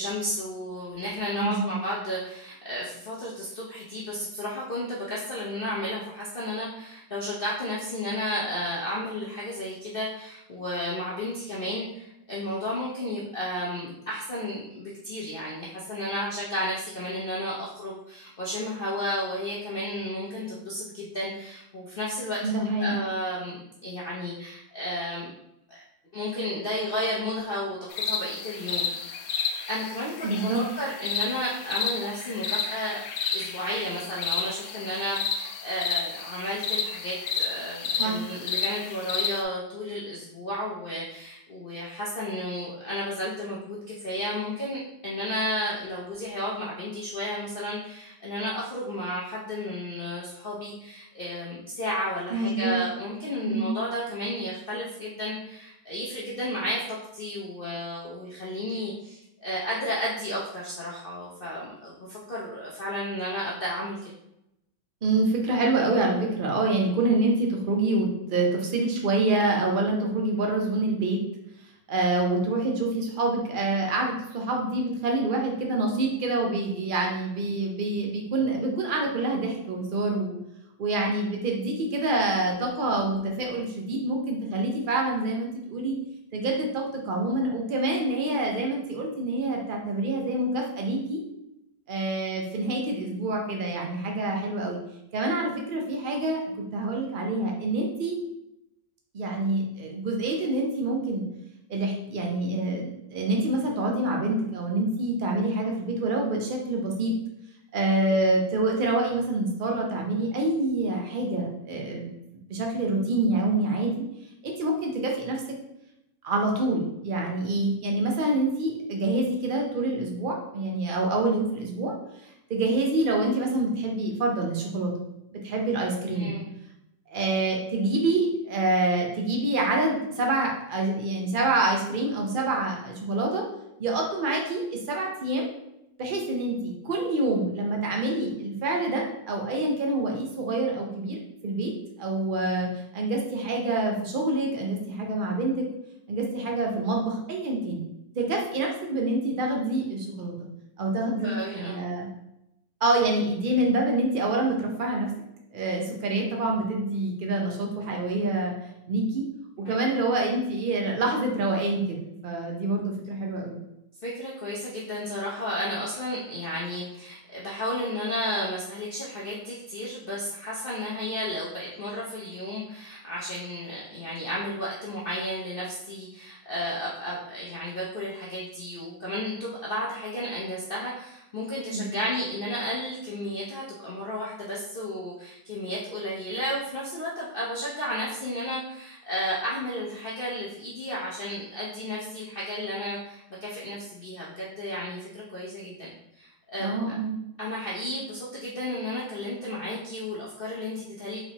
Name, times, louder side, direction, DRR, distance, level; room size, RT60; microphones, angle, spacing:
voice 1, 0.0-22.4 22.8-25.3 25.7-25.8 26.1-28.9 29.2-30.5 30.8-33.0 33.3-64.1 126.2-126.5 151.2-151.8 159.6-159.7 164.0-196.9 197.4-201.2, left 1 dB, 50° left, -6 dB, 0.6 m, -33 dB
voice 2, 1.4-1.7 22.4-22.9 30.2-30.6 38.0-38.2 52.3-52.8 53.4-53.8 65.0-71.2 71.9-80.3 80.8-86.0 86.3-91.2 91.9-94.8 95.1-96.4 96.7-98.2 99.1-101.2 101.7-107.1 107.7-112.1 112.5-113.9 114.4-115.4 116.2-121.9 122.5-124.9 125.3-126.4 127.1-133.4 133.8-135.5 136.0-141.7 142.0-145.7 146.1-147.8 148.1-150.5 150.8-152.1 152.8-155.1 155.5-158.5 158.9-159.3 159.6-163.6 181.7-181.9 196.6-197.2, right 2 dB, 50° right, 1 dB, 0.6 m, -26 dB
sound 1, 27.9-39.4, left 6 dB, 75° left, 1.2 m, -31 dB
4.3 x 4.0 x 2.9 m, 0.82 s
omnidirectional pair, 2.0 m